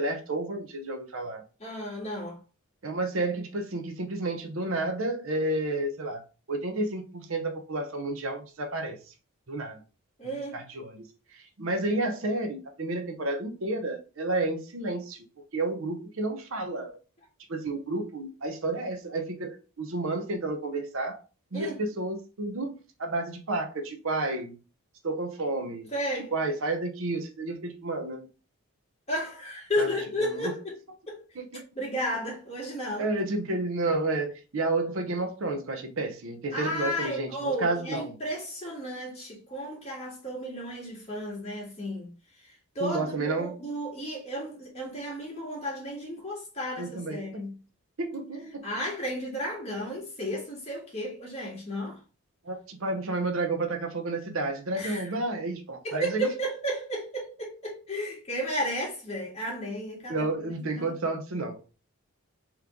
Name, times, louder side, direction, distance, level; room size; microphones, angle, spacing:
voice 1, 0.0-1.4 2.8-6.2 6.5-9.1 9.5-9.8 10.5-15.3 15.5-16.9 17.5-21.2 21.5-24.5 25.0-25.9 26.3-28.3 29.8-29.9 30.2-30.5 31.4-31.6 33.0-38.1 42.8-43.5 46.8-47.4 48.0-48.7 52.4-56.3 60.1-61.6, right 2 dB, 60° right, 0.7 m, -31 dB
voice 2, 1.6-2.4 10.2-10.6 21.5-21.8 25.9-26.3 29.1-30.7 31.1-31.2 31.7-33.1 36.5-42.1 42.4-47.6 48.6-52.0 54.7-55.1 55.8-60.9, equal, 30° left, 1.7 m, -33 dB
3.5 x 3.1 x 3.7 m
head